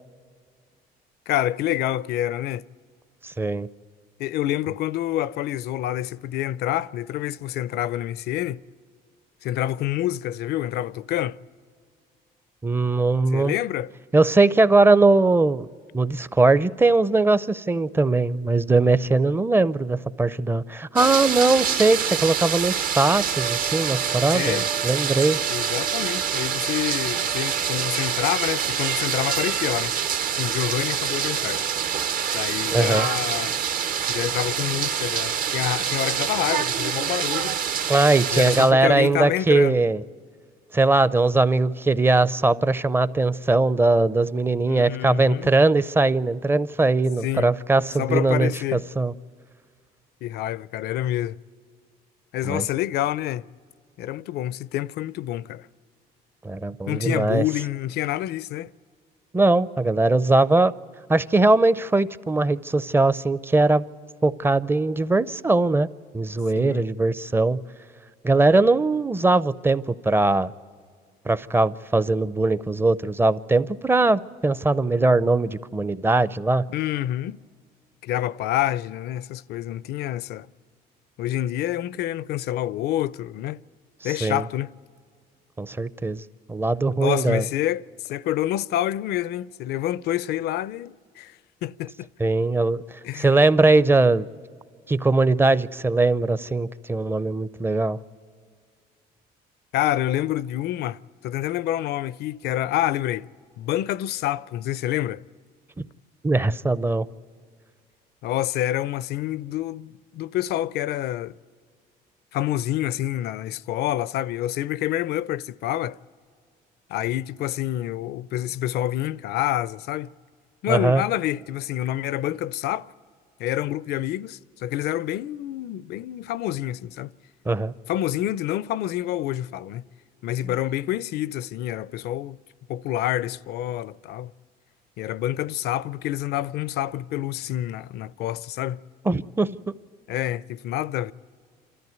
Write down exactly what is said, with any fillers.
Cara, que legal que era, né? Sim. E- Eu lembro quando atualizou lá, daí você podia entrar, daí toda vez que você entrava no M S N, você entrava com música, você já viu? Entrava tocando. Não, Você não... lembra? Eu sei que agora no, no Discord tem uns negócios assim também, mas do M S N eu não lembro dessa parte da. Ah, não, sei que você colocava no status, assim, umas paradas. É, Lembrei. exatamente. Aí você, você- quando você entrava, né? Porque quando você entrava aparecia lá, né? Um Giovanni acabou de entrar. Daí já, Aham. já entrava com música, já. Tinha, tinha hora que dava raiva, que fazia mau barulho. Ah, e Já tinha achava que galera alguém ainda tava entrando. que, sei lá, tem uns amigos que queria só pra chamar a atenção da- das menininhas, aí ficava Uhum. entrando e saindo, entrando e saindo, pra Sim, ficar só pra subindo a aparecer. notificação. Que raiva, cara, era mesmo. Mas Mas nossa, legal, né? Era muito bom. Esse tempo foi muito bom, cara. era bom Não tinha bullying, demais. não tinha nada disso, né? Não, a galera usava. Acho que realmente foi tipo uma rede social assim que era focada em diversão, né? Em zoeira, Sim. diversão. A galera não usava o tempo pra, pra ficar fazendo bullying com os outros, usava o tempo pra pensar no melhor nome de comunidade lá. Uhum. Criava página, né? Essas coisas. Não tinha essa. Hoje em dia é um querendo cancelar o outro, né? É Sim, chato, né? com certeza. O lado ruim Nossa, mas da. você, você acordou nostálgico mesmo, hein? Você levantou isso aí lá de. Sim, eu- você lembra aí de a- que comunidade que você lembra assim que tinha um nome muito legal? Cara, eu lembro de uma. Tô tentando lembrar o nome aqui, que era. Ah, lembrei. Banca do Sapo. Não sei se você lembra. Nessa não. Nossa, era uma assim do, do pessoal que era famosinho assim na escola, sabe? Eu sei porque minha irmã participava. Aí, tipo assim, o, esse pessoal vinha em casa, sabe? Mano, Aham. nada a ver. Tipo assim, o nome era Banca do Sapo. Era um grupo de amigos, só que eles eram bem, bem famosinhos, assim, sabe? Aham. Famosinho, de não famosinho igual hoje eu falo, né? Mas tipo, eram bem conhecidos, assim, era o pessoal tipo, popular da escola tal. E era Banca do Sapo porque eles andavam com um sapo de pelúcia, assim, na, na costa, sabe? É, tipo, nada a ver.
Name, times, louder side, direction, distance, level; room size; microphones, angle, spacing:
voice 1, 1.3-2.6 4.2-8.6 9.4-11.4 13.3-13.9 24.3-24.7 25.5-29.9 30.3-31.6 32.3-33.7 34.1-37.6 38.3-39.9 44.7-45.5 47.2-47.5 48.0-48.8 50.2-51.4 52.3-53.5 54.0-55.7 56.9-58.7 66.6-66.8 76.7-77.4 78.0-80.5 81.2-83.6 84.0-84.7 87.0-91.4 91.6-92.1 93.0-93.3 99.7-103.3 103.6-105.2 108.2-111.4 112.3-116.0 116.9-120.1 120.6-122.9 123.4-127.1 127.9-129.8 130.2-132.4 132.7-134.3 135.0-138.8 140.1-141.1, left 13 dB, 70° left, 0.5 m, -27 dB
voice 2, 3.2-3.7 12.6-13.5 14.1-15.7 15.9-25.4 32.7-33.1 37.9-40.0 40.7-49.1 52.4-52.6 56.4-57.4 59.3-60.7 61.1-63.8 64.2-65.9 66.1-67.6 68.2-70.5 71.3-76.6 84.0-84.4 85.6-86.2 86.5-87.5 92.2-92.8 93.1-94.3 94.9-98.0 106.2-107.1 120.7-121.0 127.5-127.7 130.4-130.5 139.1-139.7, right 3 dB, 15° right, 0.5 m, -20 dB
sound 1, 21.0-38.7, right 8 dB, 55° right, 0.8 m, -26 dB
Trumpet, 23.3-28.3, right 6 dB, 80° right, 1.2 m, -38 dB
28.0 x 13.5 x 9.4 m
cardioid pair, 110°, 17 cm